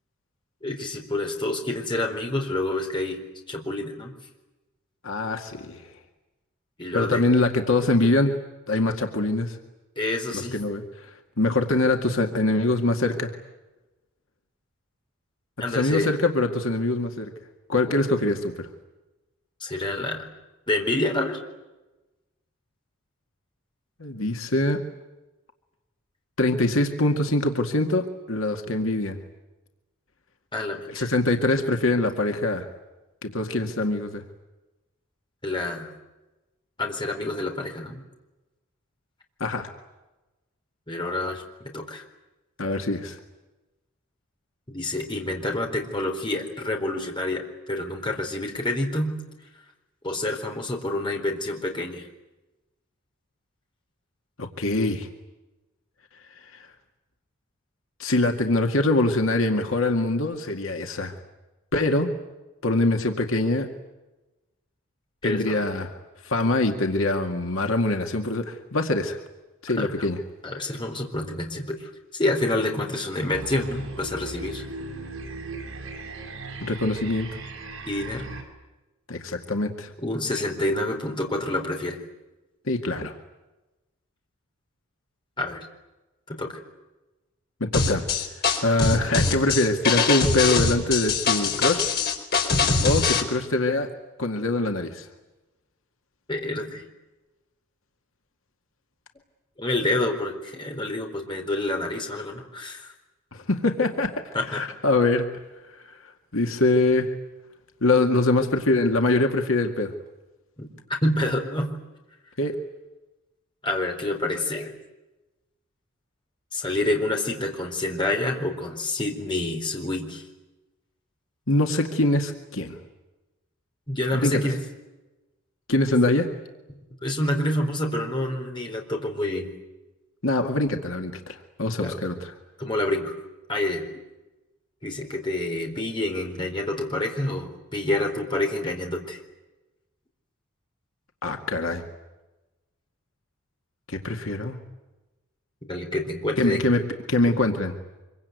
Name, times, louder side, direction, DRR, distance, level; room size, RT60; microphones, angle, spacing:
voice 1, 0.6-3.2 3.5-4.1 6.8-7.2 10.0-10.5 15.6-16.1 19.6-20.2 20.7-21.4 30.5-31.1 35.4-35.9 36.8-38.0 40.9-41.4 41.7-42.0 44.7-47.4 47.7-49.1 50.0-52.1 65.2-65.6 69.8-70.0 70.4-74.6 77.9-78.3 80.0-82.0 85.4-85.7 86.3-86.6 96.3-96.8 99.6-102.9 104.3-104.6 110.6-110.7 111.0-111.7 113.6-114.7 116.5-120.2 123.9-124.6 127.0-129.5 131.8-131.9 132.6-133.2 133.5-133.8 134.8-139.2 145.7-146.7, left 1 dB, 25° left, 1 dB, 4.2 m, -28 dB
voice 2, 5.0-5.8 6.9-8.3 8.7-9.6 10.3-11.1 11.4-13.3 15.7-17.3 17.7-18.7 24.0-24.8 26.4-29.2 30.9-32.7 33.2-34.2 39.4-39.7 42.6-43.2 54.4-55.1 58.0-61.1 61.7-62.1 62.6-63.7 65.2-66.0 66.2-69.2 69.6-70.2 76.6-77.3 79.1-79.9 82.7-83.1 87.6-88.0 88.6-91.9 92.8-93.9 94.2-95.1 103.3-104.1 104.5-105.3 106.3-107.1 107.8-109.9 112.4-112.5 121.5-122.8 124.2-124.4 125.7-126.3 130.2-132.3 141.2-141.8 143.9-144.6 146.4-146.8 147.1-147.7, left 2 dB, 70° left, 4 dB, 2.1 m, -23 dB
sound 1, 73.3-78.4, right 2 dB, 75° right, 7.0 m, -37 dB
sound 2, 87.7-93.2, left 4 dB, 50° left, 4.5 m, -22 dB
25.5 x 23.5 x 9.5 m, 1.1 s
head